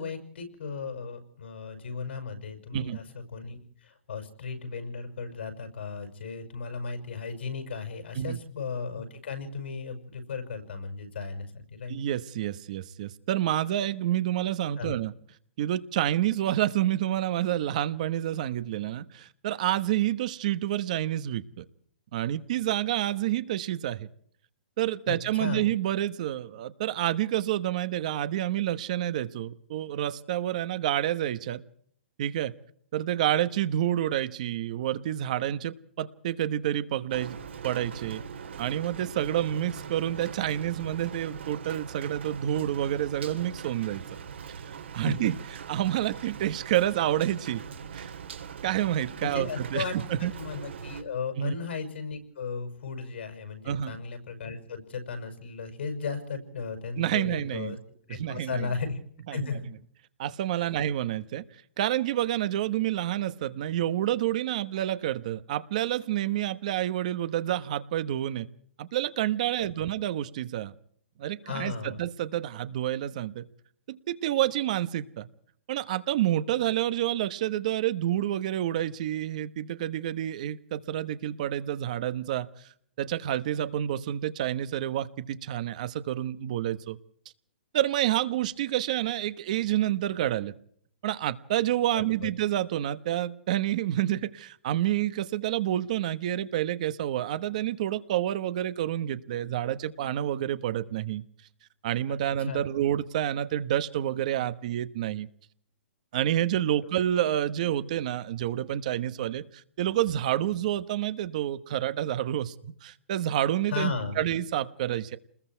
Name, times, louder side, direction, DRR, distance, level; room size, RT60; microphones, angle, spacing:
voice 1, 0.0-12.0 14.8-14.9 25.1-25.6 45.0-45.1 49.2-50.0 50.4-57.8 58.1-59.0 59.3-59.6 69.6-69.7 71.4-72.0 91.9-92.3 102.1-102.7 113.7-114.3, left 5 dB, 70° left, 7 dB, 6.2 m, -35 dB
voice 2, 11.9-15.1 15.6-21.6 22.1-24.1 24.8-31.6 32.2-32.5 32.9-37.4 37.6-38.2 38.6-44.0 44.9-45.4 45.7-47.6 47.9-48.1 48.6-50.3 51.4-51.5 53.6-54.0 57.0-57.8 58.1-58.7 59.3-59.6 60.2-61.4 61.8-68.5 68.8-70.7 71.2-73.4 73.9-75.3 75.7-82.5 83.0-87.0 87.7-90.5 91.0-101.2 101.8-105.3 106.1-112.5 112.8-115.2, right 12 dB, 40° right, 13 dB, 1.1 m, -28 dB
Rain, 37.1-51.0, right 7 dB, 75° right, 3.0 m, -41 dB
28.5 x 21.0 x 4.6 m, 0.63 s
hypercardioid pair, 170°, 6 cm